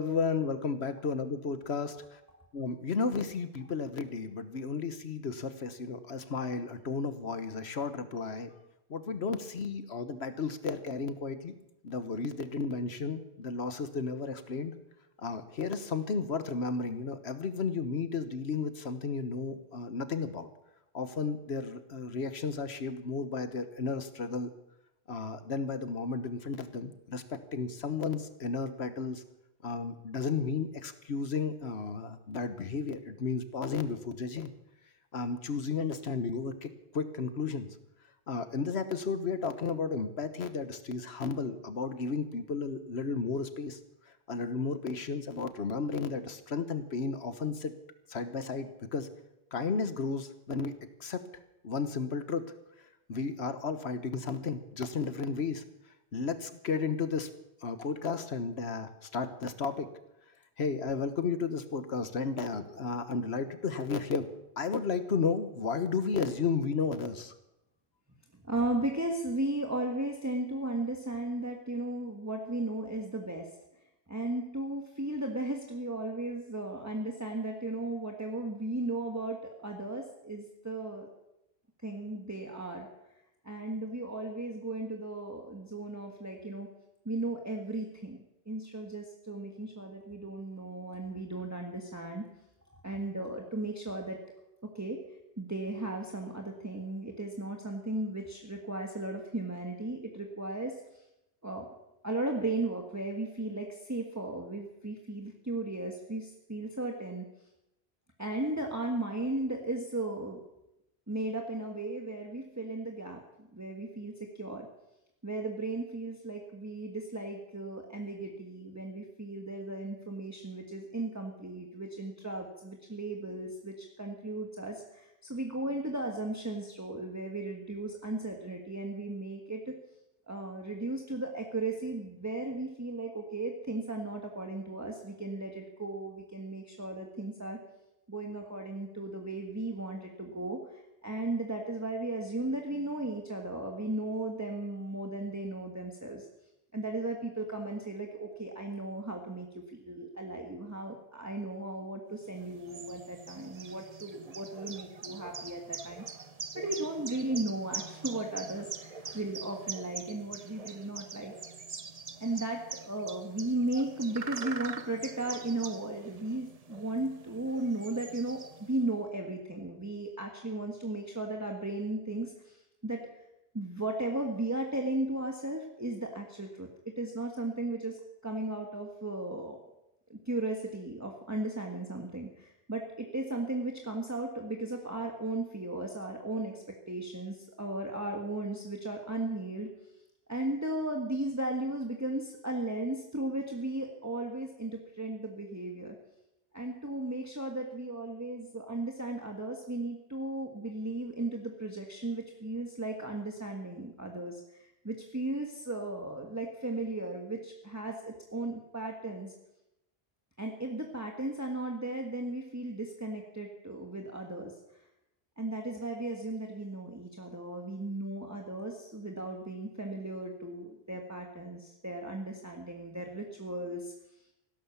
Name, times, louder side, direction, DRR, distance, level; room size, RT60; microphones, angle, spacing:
voice 1, 0.0-2.2 2.5-8.5 8.9-11.5 11.8-14.7 15.2-20.5 20.9-24.5 25.1-27.2 27.5-29.2 29.6-34.5 35.1-37.7 38.3-43.8 44.3-47.7 48.1-49.1 49.5-50.7 51.0-51.2 51.6-52.5 53.1-55.6 56.1-57.3 57.6-59.9 60.6-64.3 64.6-67.3, left 5 dB, 75° left, 11 dB, 1.5 m, -33 dB
voice 2, 68.4-73.5 74.1-81.1 81.8-82.9 83.4-86.7 87.0-88.2 88.5-92.3 92.8-94.2 94.6-95.0 95.4-100.8 101.4-101.7 102.0-107.2 108.2-110.4 111.1-113.2 113.5-114.7 115.2-129.7 130.3-137.6 138.1-146.2 146.7-156.0 156.5-161.3 162.1-172.6 172.8-173.0 173.5-176.7 177.0-179.6 180.1-189.7 190.3-195.9 196.5-209.3 210.4-214.5 215.4-223.9, right 2 dB, 15° right, 1 dB, 1.5 m, -36 dB
sound 1, 152.3-168.9, right 5 dB, 40° right, 0.8 m, -44 dB
16.0 x 12.5 x 7.2 m, 0.88 s
omnidirectional pair, 1.1 m